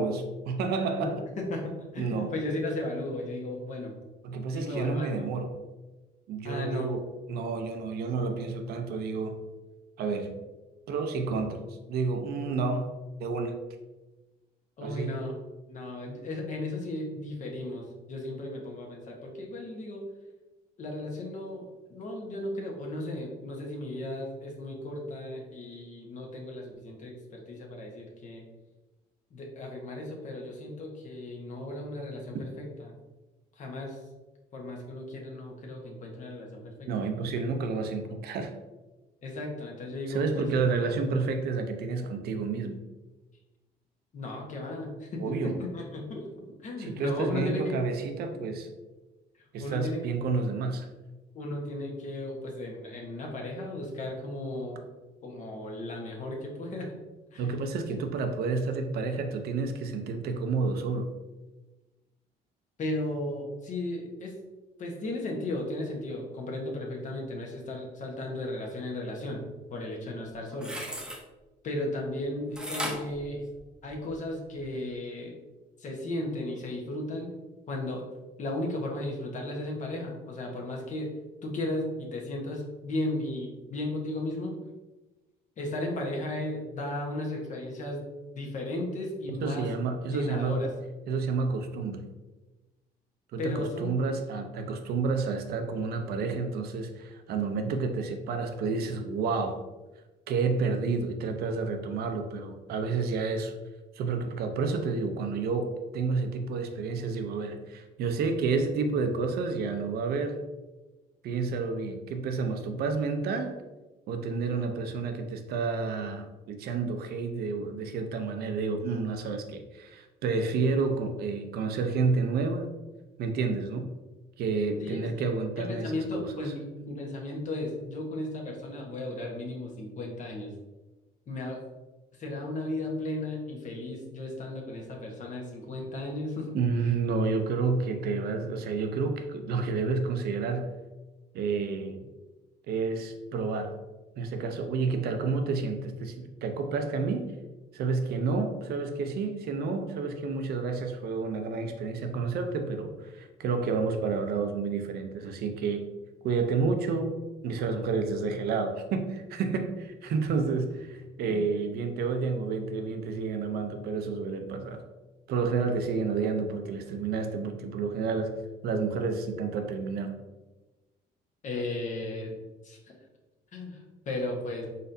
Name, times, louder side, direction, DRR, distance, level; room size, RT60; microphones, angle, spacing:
voice 1, 0.0-1.3 2.0-2.4 4.2-5.5 6.3-9.4 10.0-10.4 10.9-13.6 14.8-15.2 36.9-38.6 40.1-42.8 45.2-45.5 46.8-48.7 49.5-50.9 57.4-61.1 89.4-90.6 91.1-92.1 93.3-99.6 100.3-103.5 104.0-110.5 111.2-113.6 114.1-122.7 123.2-123.9 124.4-126.5 136.5-140.7 141.3-142.1 142.7-143.8 144.2-147.3 147.7-155.9 156.2-157.1 157.4-164.8 165.3-168.4 168.6-170.2, right 4 dB, 65° right, 6 dB, 0.6 m, -30 dB
voice 2, 0.9-3.9 4.5-5.2 6.4-6.9 14.8-15.3 15.7-20.0 20.8-28.4 29.3-32.9 33.6-34.0 34.5-36.9 39.2-40.5 40.8-40.9 44.1-47.8 49.6-50.0 51.3-54.8 55.2-56.9 57.3-57.4 62.8-64.3 64.8-69.4 69.7-70.7 71.6-73.4 73.8-75.3 75.8-77.3 77.7-78.0 78.4-81.1 81.4-84.6 85.6-88.0 88.3-89.7 90.1-90.7 93.4-93.9 124.8-125.3 125.6-130.5 131.3-131.6 132.2-136.6 161.3-161.4 171.4-172.3 172.6-172.9 173.5-174.7, left 1 dB, 45° left, 0 dB, 1.1 m, -35 dB
sound 1, 70.3-71.2 72.6-74.1 74.6-74.7, equal, 5° right, 0.6 m, -36 dB
4.0 x 4.0 x 2.6 m, 1.1 s
cardioid pair, 110°, 17 cm